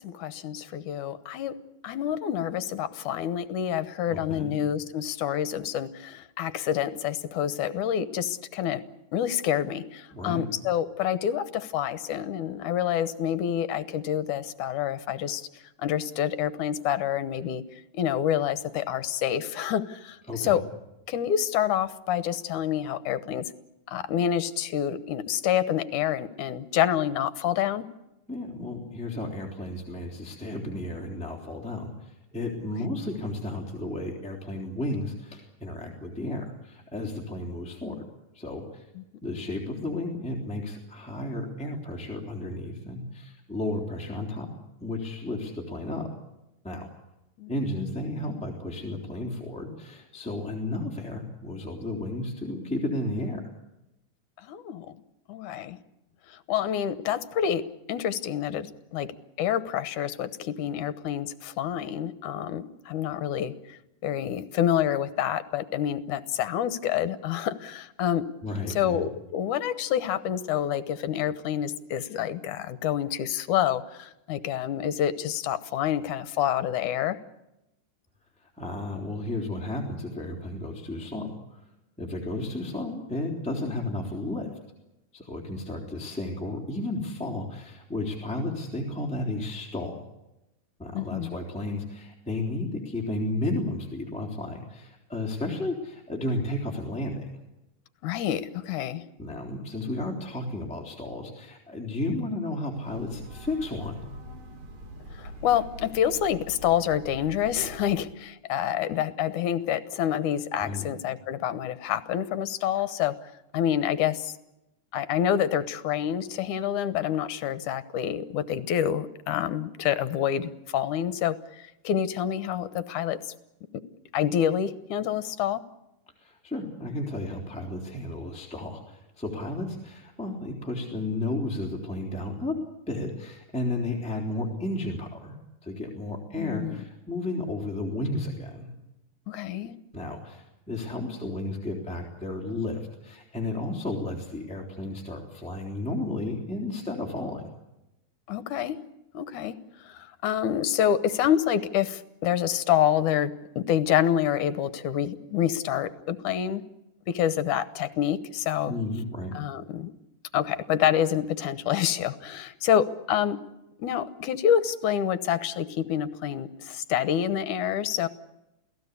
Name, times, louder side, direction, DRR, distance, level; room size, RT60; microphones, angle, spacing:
voice 1, 0.0-1.6 1.8-8.8 9.1-20.6 21.1-23.5 23.9-27.9 39.0-39.1 47.4-47.9 54.4-55.0 55.3-55.8 56.3-59.1 59.4-68.3 68.6-77.2 90.9-91.4 98.0-99.0 105.1-114.4 114.9-123.3 124.1-125.6 136.4-136.8 139.3-139.8 148.3-148.8 149.1-156.6 157.1-158.8 159.3-159.9 160.3-163.4 163.8-168.1, left 10 dB, 75° left, 13 dB, 2.5 m, -27 dB
voice 2, 4.1-4.6 10.1-10.5 20.3-20.6 28.3-38.0 38.3-38.8 39.2-44.5 44.8-46.1 46.6-46.9 47.5-53.4 68.4-69.0 78.4-81.6 82.0-84.5 85.1-90.0 90.8-97.4 99.2-104.0 110.6-110.9 126.2-132.6 132.9-135.4 135.6-138.7 139.9-147.5 158.6-159.4, left 2 dB, ahead, -1 dB, 3.2 m, -33 dB
Breathing / Train, 102.7-108.2, equal, 60° right, 4.0 m, -43 dB
28.5 x 17.5 x 8.3 m, 0.91 s
omnidirectional pair, 3.7 m